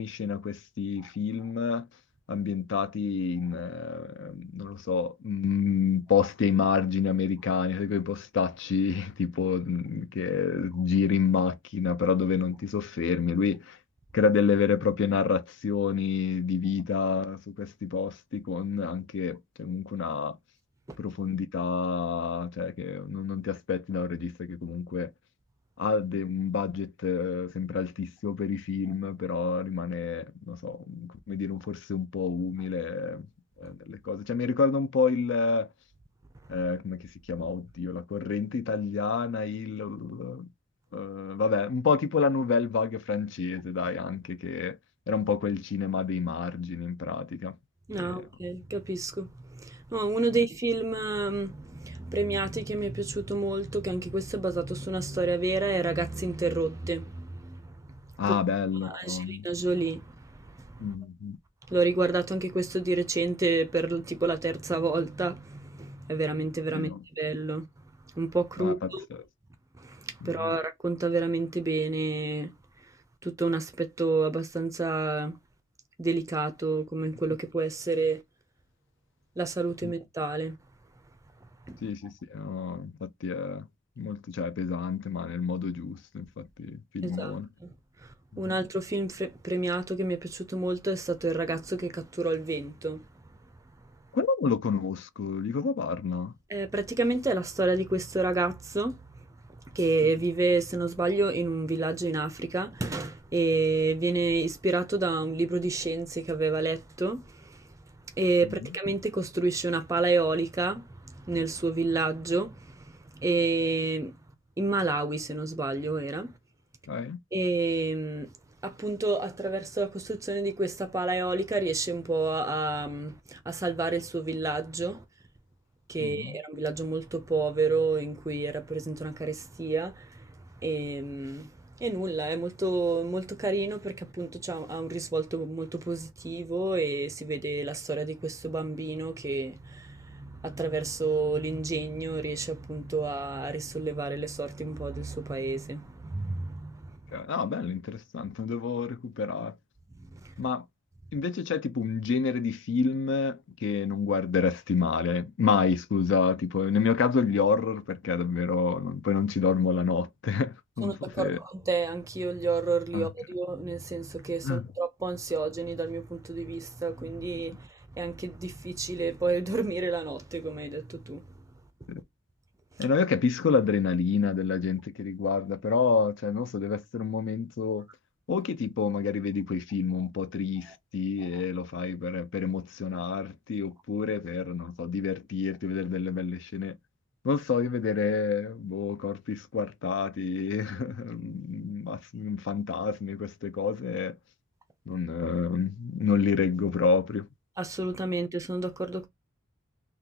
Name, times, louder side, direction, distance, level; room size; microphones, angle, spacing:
voice 1, 0.0-1.9 2.3-13.8 14.1-20.4 21.0-25.1 25.8-33.3 33.6-35.7 36.5-37.0 37.3-40.5 40.9-44.8 45.1-47.6 48.0-48.2 58.2-59.5 60.8-61.4 66.7-67.0 68.6-68.9 70.2-70.5 79.8-79.9 81.8-83.7 84.0-87.5 88.5-88.6 94.1-96.3 108.4-108.6 116.9-117.2 126.0-126.3 147.1-149.6 150.4-150.6 151.1-161.4 162.9-163.1 164.4-164.7 171.9-172.0 172.8-177.9 178.3-186.8 187.2-194.2 194.9-197.3, left 6 dB, 60° left, 0.4 m, -28 dB
voice 2, 47.9-58.3 58.8-60.9 61.7-66.9 67.2-67.7 68.1-69.0 69.8-72.5 73.2-75.4 76.0-78.2 79.4-80.6 81.7-81.8 87.0-87.7 88.0-88.1 88.4-93.0 96.5-99.0 99.5-107.7 108.1-114.1 114.6-116.3 117.3-118.3 118.6-125.0 125.9-130.3 130.6-131.5 131.8-147.0 150.0-150.3 160.8-171.2 197.6-199.1, right 3 dB, 15° right, 0.4 m, -30 dB
3.7 x 2.3 x 2.8 m
head